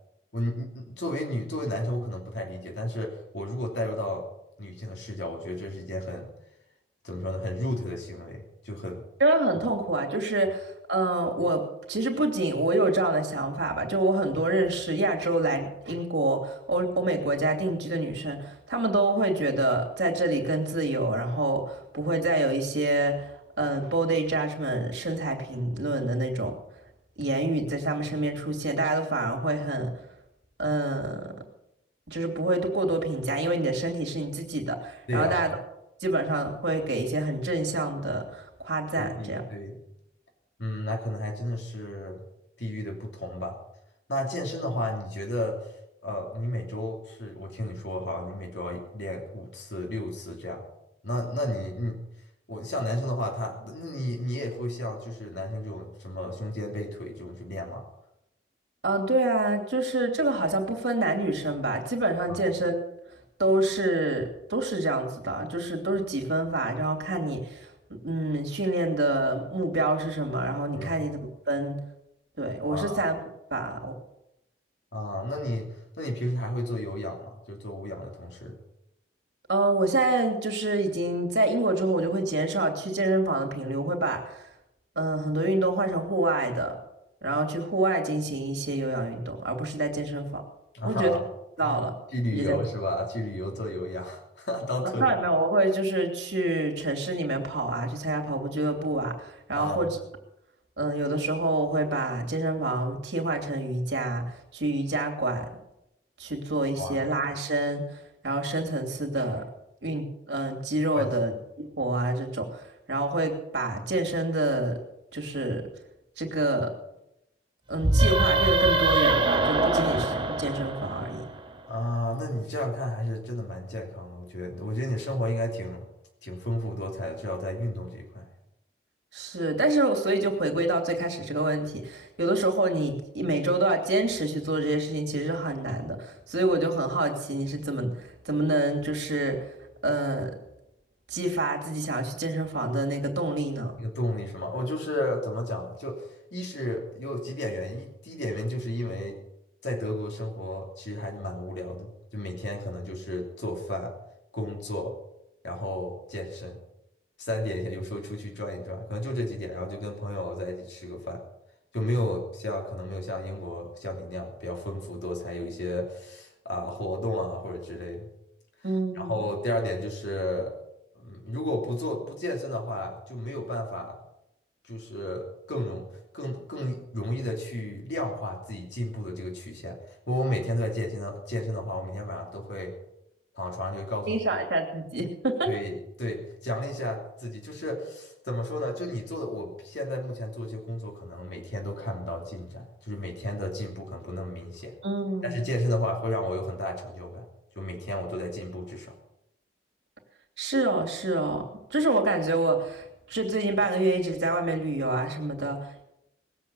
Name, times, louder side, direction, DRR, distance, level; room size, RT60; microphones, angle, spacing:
voice 1, 0.3-4.2 4.6-6.3 7.0-9.0 35.1-35.4 39.0-39.8 40.6-42.3 42.6-43.6 44.1-45.7 46.0-50.6 51.0-52.0 52.5-57.8 62.3-62.4 70.7-71.1 72.7-73.0 74.9-78.6 90.7-91.2 91.6-91.8 92.1-95.0 99.5-100.0 106.8-107.0 110.9-111.2 121.7-125.8 126.2-128.3 143.8-149.2 149.6-153.9 154.3-154.9 155.4-156.6 157.2-161.2 161.7-168.1 168.6-170.5 170.9-174.0 174.6-175.9 176.1-182.7 183.3-184.2 185.5-194.7 195.2-197.3 197.6-198.9, left 1 dB, 85° left, 1 dB, 2.9 m, -32 dB
voice 2, 9.2-26.5 27.2-29.9 30.6-31.3 32.1-35.6 36.0-39.4 58.8-62.8 63.4-71.2 71.5-71.8 72.4-73.1 73.5-73.9 79.5-84.5 85.0-86.8 87.2-90.4 90.8-91.1 91.6-91.9 92.3-92.6 95.0-100.0 100.8-105.5 106.2-107.8 108.2-109.5 109.8-114.8 115.1-115.6 116.2-116.7 117.7-121.2 129.1-139.5 139.8-140.3 141.1-143.7 168.6-169.2 184.1-185.5 194.8-195.4 200.4-201.4 201.7-205.8, right 2 dB, 80° right, 2 dB, 2.9 m, -27 dB
sound 1, 117.8-121.4, right 2 dB, 25° right, 0.9 m, -23 dB
20.0 x 8.2 x 6.9 m, 0.85 s
head